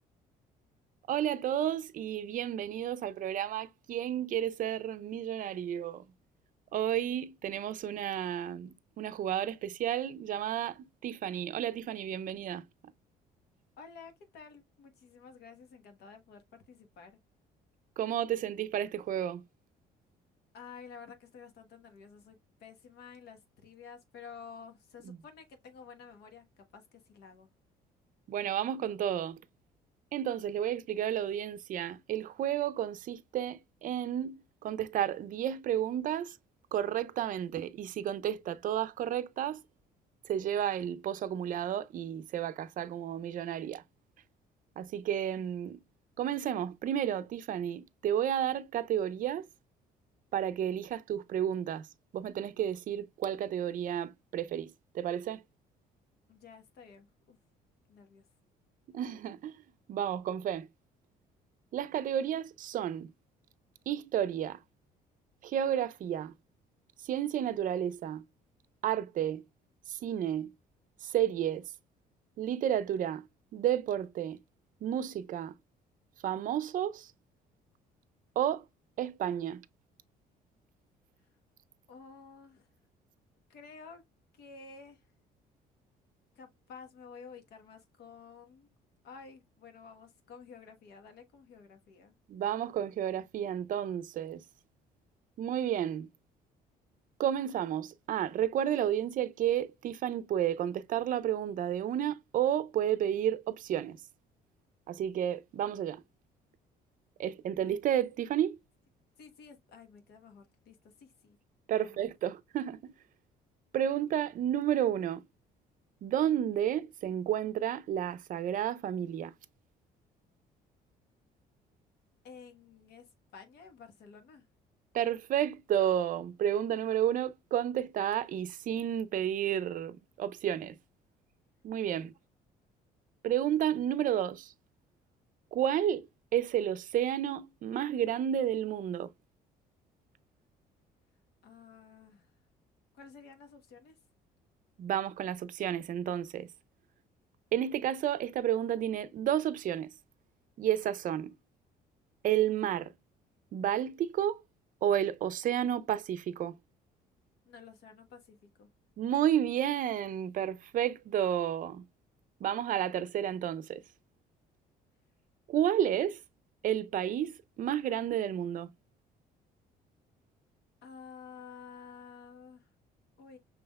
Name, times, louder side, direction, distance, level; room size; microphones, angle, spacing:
voice 1, 1.1-6.0 6.7-12.6 18.0-19.4 25.1-25.2 28.3-29.4 30.1-36.4 36.7-39.6 40.3-43.8 44.8-45.8 46.2-49.5 50.3-51.9 52.1-55.4 58.9-59.5 59.9-60.7 61.7-63.1 63.9-64.6 65.4-66.3 67.0-68.2 68.8-69.4 69.9-70.5 71.0-71.7 72.4-73.3 73.5-74.4 74.8-75.5 76.2-77.1 78.4-78.6 79.0-79.6 92.3-94.4 95.4-96.1 97.2-104.0 104.9-106.0 107.2-108.6 111.7-112.9 113.7-115.2 116.0-119.3 124.9-130.8 131.6-132.1 133.2-134.5 135.5-139.1 144.8-146.5 147.5-149.9 150.6-151.3 152.2-152.9 153.5-154.4 154.8-156.5 159.0-161.8 162.4-163.8 165.5-166.2 166.6-168.7, right 10 dB, 50° right, 0.5 m, -31 dB
voice 2, 13.8-17.2 20.5-27.5 56.3-57.4 57.9-58.2 81.9-82.7 83.5-84.0 84.3-85.0 86.4-88.7 89.0-92.1 109.2-111.4 111.8-112.0 120.2-120.4 122.2-124.4 132.0-132.1 141.4-142.3 142.9-144.0 157.4-158.7 170.8-172.7 173.2-173.4, left 5 dB, 70° left, 1.1 m, -52 dB
5.9 x 3.4 x 2.2 m
cardioid pair, 110°, 17 cm